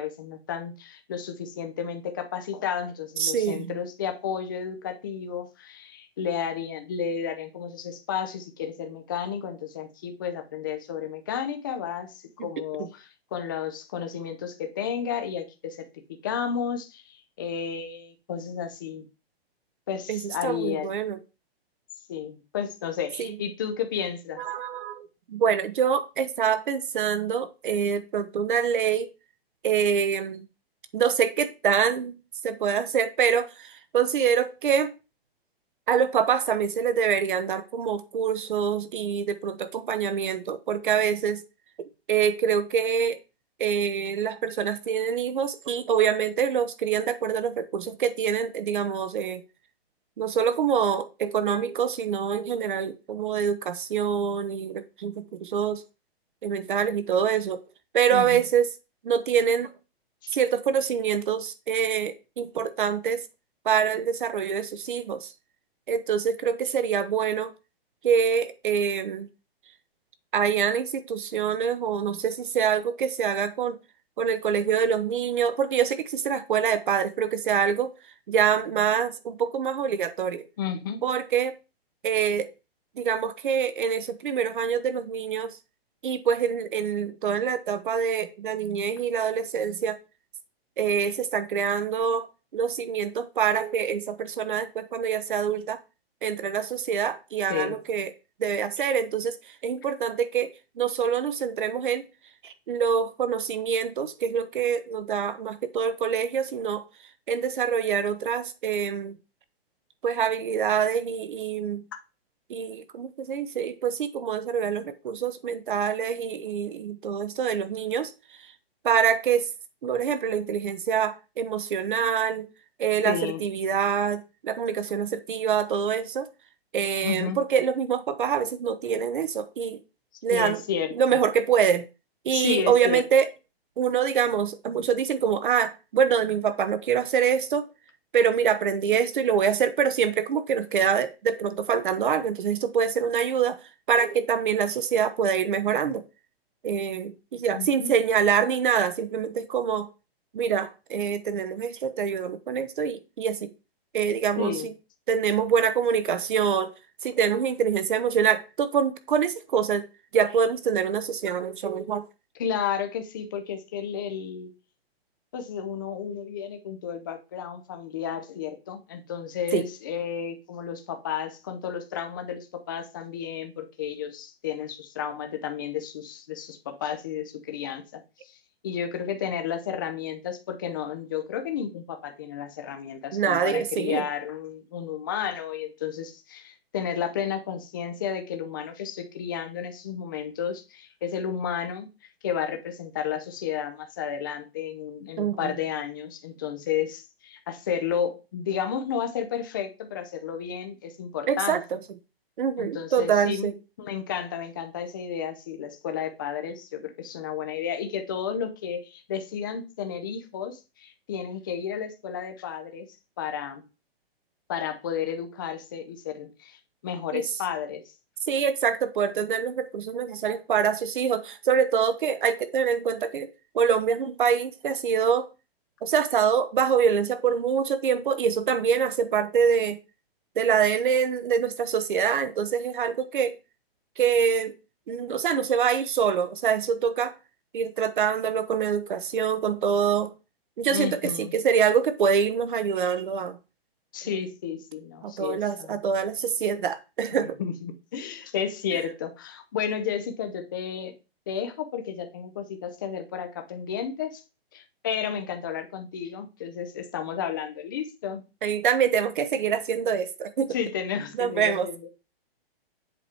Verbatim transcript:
a veces no están lo suficientemente capacitados, entonces los sí. centros de apoyo educativo le darían, le darían como esos espacios si quieres ser mecánico, entonces aquí puedes aprender sobre mecánica, vas como con los conocimientos que tenga y aquí te certificamos, eh, cosas así. Pues eso está ahí, muy bueno. Sí, pues no sé. Sí. ¿Y tú qué piensas? Bueno, yo estaba pensando eh, pronto una ley, eh, no sé qué tan se puede hacer, pero considero que a los papás también se les deberían dar como cursos y de pronto acompañamiento, porque a veces eh, creo que eh, las personas tienen hijos y obviamente los crían de acuerdo a los recursos que tienen, digamos, eh, no solo como económicos, sino en general como de educación y recursos mentales y todo eso, pero a veces no tienen ciertos conocimientos eh, importantes para el desarrollo de sus hijos. Entonces creo que sería bueno que eh, hayan instituciones, o no sé si sea algo que se haga con, con el colegio de los niños, porque yo sé que existe la escuela de padres, pero que sea algo ya más, un poco más obligatorio, uh-huh. porque eh, digamos que en esos primeros años de los niños y pues en, en toda la etapa de la niñez y la adolescencia eh, se están creando los cimientos para que esa persona después, cuando ya sea adulta, entre en la sociedad y haga sí. lo que debe hacer. Entonces es importante que no solo nos centremos en los conocimientos, que es lo que nos da más que todo el colegio, sino en desarrollar otras eh, pues habilidades y, y, y ¿cómo se dice? Y pues sí, como desarrollar los recursos mentales y, y, y todo esto de los niños para que, por ejemplo, la inteligencia emocional, eh, la sí. asertividad, la comunicación asertiva, todo eso, eh, uh-huh. porque los mismos papás a veces no tienen eso y sí, le dan lo mejor que pueden. Y sí, obviamente uno, digamos, muchos dicen como, ah, bueno, de mi papá no quiero hacer esto, pero mira, aprendí esto y lo voy a hacer, pero siempre como que nos queda de, de pronto faltando algo. Entonces esto puede ser una ayuda para que también la sociedad pueda ir mejorando. Eh, y ya, sin señalar ni nada, simplemente es como, mira, eh, tenemos esto, te ayudamos con esto y, y así, eh, digamos, sí. si tenemos buena comunicación, si tenemos inteligencia emocional, tú, con, con esas cosas ya podemos tener una sociedad mucho mejor. Claro que sí, porque es que el, el pues uno, uno viene con todo el background familiar, ¿cierto? Entonces, sí. eh, como los papás, con todos los traumas de los papás también, porque ellos tienen sus traumas de, también de sus, de sus papás y de su crianza. Y yo creo que tener las herramientas, porque no, yo creo que ningún papá tiene las herramientas Nadie, para criar sí. un, un humano, y entonces tener la plena conciencia de que el humano que estoy criando en estos momentos es el humano que va a representar la sociedad más adelante en un, en un uh-huh. par de años. Entonces, hacerlo, digamos, no va a ser perfecto, pero hacerlo bien es importante. Exacto, sí. Uh-huh. Entonces, Total, sí, sí. me encanta, me encanta esa idea, sí, la escuela de padres, yo creo que es una buena idea, y que todos los que decidan tener hijos tienen que ir a la escuela de padres para, para poder educarse y ser mejores es, padres. Sí, exacto, poder tener los recursos necesarios para sus hijos, sobre todo que hay que tener en cuenta que Colombia es un país que ha sido, o sea, ha estado bajo violencia por mucho tiempo, y eso también hace parte de del A D N de nuestra sociedad. Entonces es algo que, que, o sea, no se va a ir solo, o sea, eso toca ir tratándolo con educación, con todo. Yo siento uh-huh. que sí, que sería algo que puede irnos ayudando a, sí, sí, sí, no, a, sí, todas las, a toda la sociedad. Es cierto. Bueno, Jessica, yo te, te dejo porque ya tengo cositas que hacer por acá pendientes. Pero me encantó hablar contigo, entonces estamos hablando, ¿listo? Y también tenemos que seguir haciendo esto. Sí, tenemos. Nos vemos.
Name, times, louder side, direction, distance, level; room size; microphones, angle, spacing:
voice 1, 0.0-15.8 16.2-19.1 19.9-20.9 22.1-24.4 58.1-58.4 60.2-60.4 80.6-81.0 97.5-97.8 123.0-123.4 127.0-127.4 130.3-131.2 132.3-133.0 147.5-147.9 154.4-154.7 162.4-164.5 165.3-178.3 178.6-191.9 192.2-201.6 202.6-203.5 203.8-212.9 213.2-213.6 214.5-217.8 240.7-241.3 243.9-245.8 247.2-250.9 251.3-254.2 254.5-258.2 260.5-261.7, left 8 dB, 20° left, 0.6 m, -32 dB
voice 2, 3.2-3.7 12.4-12.5 20.1-21.2 23.2-23.4 24.4-29.1 29.6-30.4 30.9-32.2 32.4-34.9 35.9-41.4 41.8-43.2 43.6-49.4 50.2-55.8 56.4-57.6 57.9-58.7 59.0-59.7 60.3-63.2 63.6-65.3 65.9-67.5 68.0-69.3 70.3-73.8 74.2-77.9 78.3-80.4 81.0-81.5 82.0-82.5 83.0-85.6 86.0-90.0 90.8-92.3 92.5-95.8 96.2-98.1 98.4-99.4 99.6-102.0 102.4-106.8 107.3-109.2 110.0-111.8 112.5-118.1 118.8-119.5 119.8-122.5 122.8-126.3 126.7-129.8 130.2-130.6 130.9-131.9 132.2-133.3 133.8-137.7 138.1-143.6 143.9-146.0 146.6-149.9 150.3-153.5 153.9-154.7 155.1-156.7 157.0-159.9 160.1-162.0 169.5-169.6 183.1-184.0 195.2-195.5 201.3-201.8 202.4-203.6 217.1-217.3 218.3-223.3 223.5-225.3 225.8-229.8 230.4-233.3 234.0-234.5 234.9-237.1 237.5-240.1 240.6-243.4 245.0-247.4 258.4-260.6 261.2-261.7, right 7 dB, 55° right, 1.0 m, -25 dB
7.5 x 4.9 x 4.4 m
hypercardioid pair, 175°, 31 cm